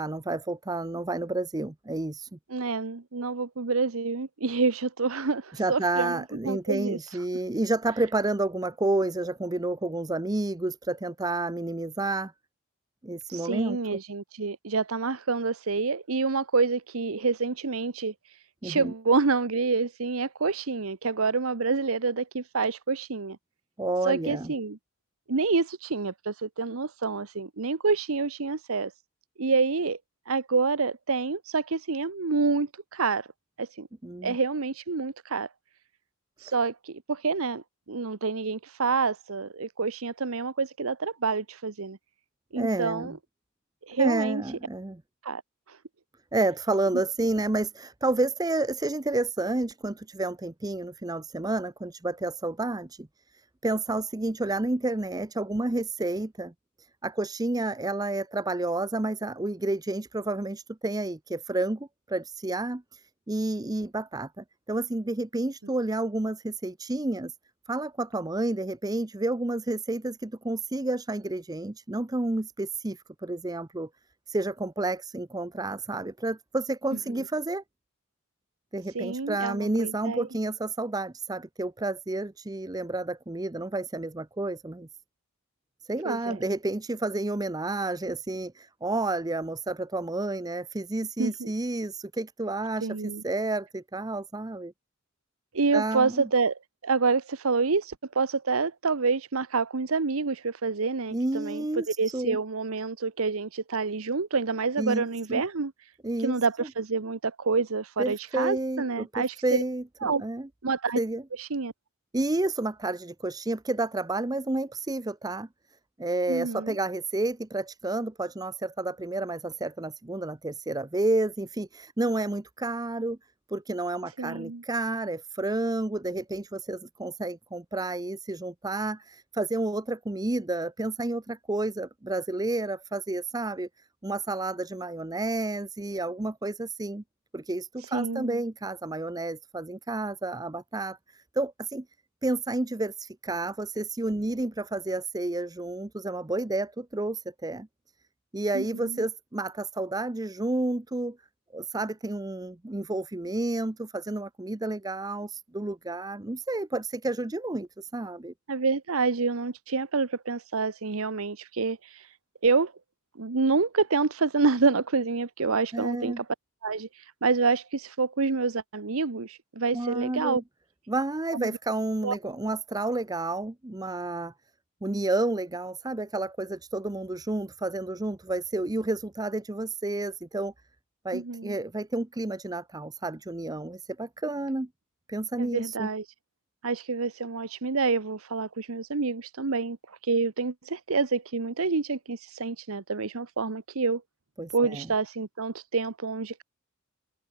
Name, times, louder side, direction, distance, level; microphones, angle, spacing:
voice 1, 0.0-2.4 5.5-12.3 13.0-13.8 18.6-18.9 23.8-24.5 34.0-34.4 42.5-43.1 44.0-45.0 46.3-53.1 53.3-56.5 57.0-67.3 67.7-73.9 74.3-77.6 78.7-84.9 85.9-92.9 93.2-94.7 95.7-96.3 101.1-101.9 102.1-102.4 104.8-105.4 106.0-106.4 108.0-110.5 111.0-111.2 112.1-115.5 116.0-123.2 123.5-133.7 134.0-137.0 137.3-141.8 142.2-147.7 148.3-151.2 151.5-158.3 165.7-166.2 169.7-170.4 170.9-174.3 174.8-180.5 181.0-184.7 185.1-185.9 194.4-194.8, right 2 dB, 20° right, 0.6 m, -30 dB
voice 2, 2.5-7.2 13.3-23.4 24.0-24.8 25.3-28.9 29.4-30.0 30.3-33.3 33.6-33.9 34.2-35.5 36.4-42.0 42.5-43.2 43.9-44.4 45.2-45.4 45.7-45.8 78.9-80.3 86.0-86.4 91.2-91.5 92.8-93.2 95.5-105.9 106.2-109.6 110.0-110.2 110.6-111.0 111.3-111.7 116.3-116.8 124.2-124.6 137.8-138.4 148.5-149.1 158.5-162.2 162.4-162.7 163.2-166.3 166.6-170.4 171.3-171.5 172.0-172.2 181.1-181.6 185.4-186.0 186.6-194.0 194.5-196.4, right 4 dB, 85° right, 1.0 m, -27 dB
head